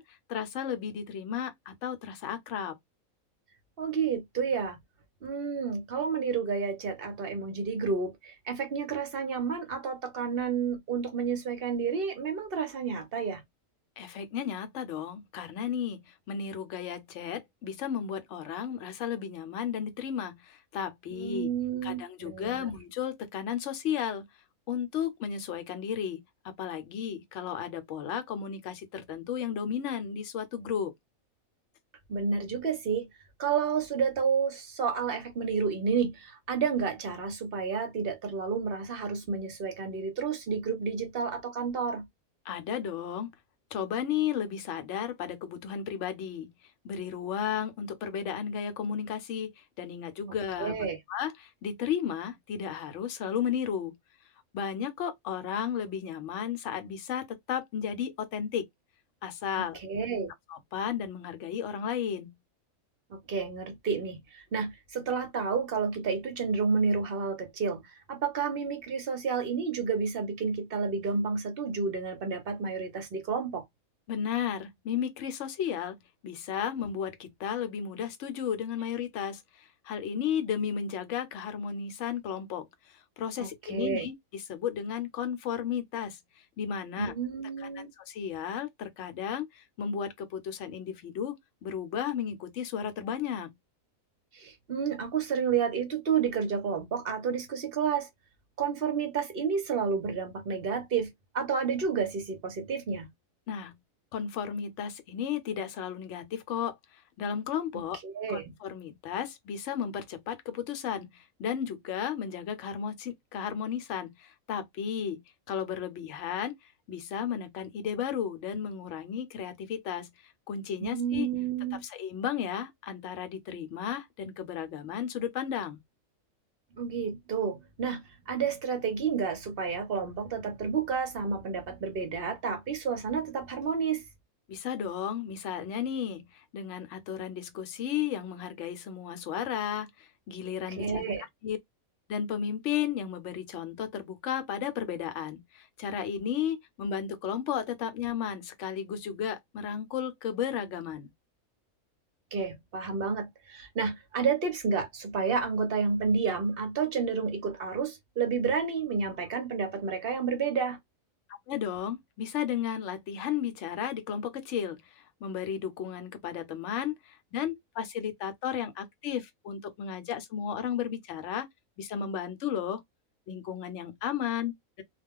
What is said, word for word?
Terasa lebih diterima atau terasa akrab? Oh gitu ya. Hmm, kalau meniru gaya chat atau emoji di grup, efeknya kerasa nyaman atau tekanan untuk menyesuaikan diri memang terasa nyata ya? Efeknya nyata dong, karena nih, meniru gaya chat bisa membuat orang merasa lebih nyaman dan diterima. Tapi, Hmm, kadang juga benar. muncul tekanan sosial untuk menyesuaikan diri, apalagi kalau ada pola komunikasi tertentu yang dominan di suatu grup. Benar juga sih. Kalau sudah tahu soal efek meniru ini nih, ada nggak cara supaya tidak terlalu merasa harus menyesuaikan diri terus di grup digital atau kantor? Ada dong. Coba nih lebih sadar pada kebutuhan pribadi. Beri ruang untuk perbedaan gaya komunikasi dan ingat juga Oke. bahwa diterima tidak harus selalu meniru. Banyak kok orang lebih nyaman saat bisa tetap menjadi otentik, asal Oke, tetap sopan dan menghargai orang lain. oke, ngerti nih. Nah, setelah tahu kalau kita itu cenderung meniru hal-hal kecil, apakah mimikri sosial ini juga bisa bikin kita lebih gampang setuju dengan pendapat mayoritas di kelompok? Benar, mimikri sosial bisa membuat kita lebih mudah setuju dengan mayoritas. Hal ini demi menjaga keharmonisan kelompok. Proses ini Oke. nih disebut dengan konformitas, di mana tekanan Hmm, sosial terkadang membuat keputusan individu berubah mengikuti suara terbanyak. hmm, aku sering lihat itu tuh di kerja kelompok atau diskusi kelas. Konformitas ini selalu berdampak negatif, atau ada juga sisi positifnya? Nah, konformitas ini tidak selalu negatif kok. Dalam kelompok, Oke. konformitas bisa mempercepat keputusan dan juga menjaga keharmosi- keharmonisan. Tapi, kalau berlebihan, bisa menekan ide baru dan mengurangi kreativitas. Kuncinya sih tetap Hmm. seimbang ya antara diterima dan keberagaman sudut pandang. Oh gitu. Nah, ada strategi nggak supaya kelompok tetap terbuka sama pendapat berbeda, tapi suasana tetap harmonis? Bisa dong, misalnya nih, dengan aturan diskusi yang menghargai semua suara, giliran Oke. bicara terakhir, dan pemimpin yang memberi contoh terbuka pada perbedaan. Cara ini membantu kelompok tetap nyaman, sekaligus juga merangkul keberagaman. Oke, paham banget. Nah, ada tips nggak supaya anggota yang pendiam atau cenderung ikut arus lebih berani menyampaikan pendapat mereka yang berbeda? Ya dong, bisa dengan latihan bicara di kelompok kecil, memberi dukungan kepada teman, dan fasilitator yang aktif untuk mengajak semua orang berbicara bisa membantu loh. Lingkungan yang aman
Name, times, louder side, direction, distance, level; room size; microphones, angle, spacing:
voice 1, 0.0-2.8 14.0-21.5 21.8-24.3 24.7-30.9 42.4-43.3 43.7-46.5 46.8-53.9 54.5-58.7 59.2-59.8 60.5-62.4 74.1-87.1 87.6-87.7 88.0-93.5 103.5-103.8 104.1-108.0 108.3-116.5 116.9-121.3 121.8-125.8 134.5-141.0 141.4-141.6 142.1-151.1 161.3-171.5 171.8-172.8 173.3-174.8, left 8 dB, 65° left, 1.0 m, -34 dB
voice 2, 3.8-4.8 5.2-13.4 21.1-22.7 32.1-33.1 33.4-42.1 50.3-51.0 59.8-60.3 63.1-73.6 83.4-84.1 87.0-87.9 94.3-98.1 98.6-103.1 108.0-108.5 120.8-121.8 126.7-134.0 140.7-141.2 152.3-160.8, right 5 dB, 50° right, 0.8 m, -30 dB
2.3 x 2.2 x 3.5 m
omnidirectional pair, 1.4 m